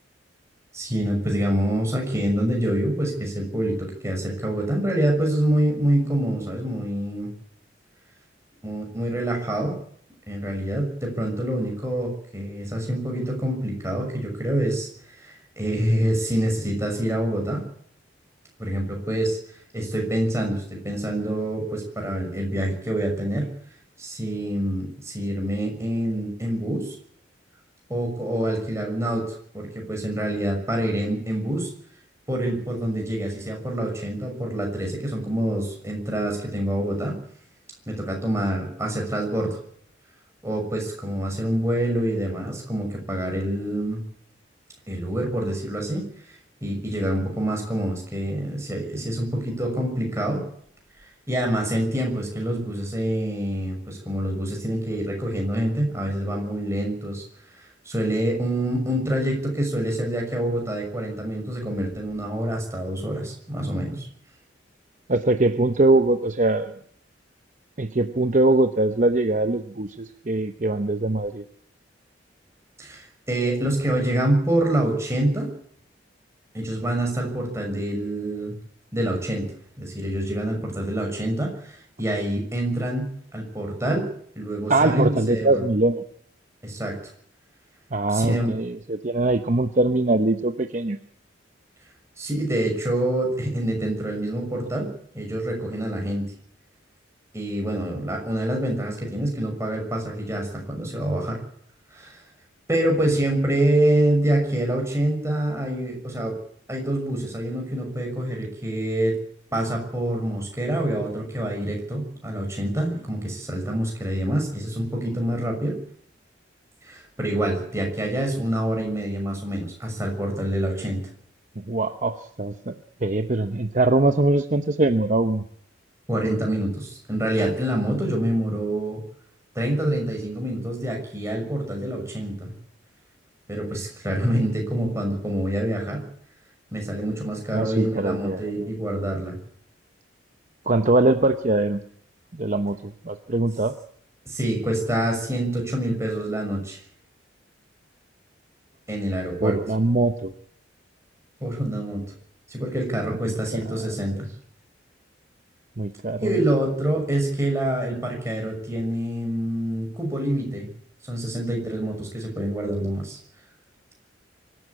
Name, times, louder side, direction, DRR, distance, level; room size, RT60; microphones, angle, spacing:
voice 1, 0.7-7.3 8.6-9.7 10.3-14.9 15.2-17.6 18.6-19.4 19.7-23.5 24.0-26.9 27.9-31.7 32.3-37.1 37.9-39.6 40.4-44.0 44.9-46.0 46.6-50.4 51.3-57.2 57.6-64.1 72.8-75.5 76.5-78.5 78.9-79.5 79.8-84.1 84.3-85.6 86.6-87.0 88.1-88.6 92.2-94.9 95.1-96.3 97.3-101.4 101.9-102.2 102.7-106.4 106.7-109.2 109.5-115.8 116.8-121.0 126.1-129.0 129.5-132.5 133.5-136.0 136.7-139.4 144.3-146.8 148.9-149.6 151.4-152.0 152.5-154.2 156.2-160.7 161.0-163.2, right 1 dB, 15° right, 1 dB, 6.3 m, -26 dB
voice 2, 65.1-66.7 67.8-71.4 84.7-86.0 87.9-91.0 121.6-122.7 123.0-125.4 137.5-138.6 140.7-141.8 142.3-143.7 149.4-150.3 153.2-153.8 155.8-156.4, right 2 dB, 40° right, 8 dB, 0.9 m, -22 dB
24.5 x 13.0 x 8.5 m, 0.65 s
head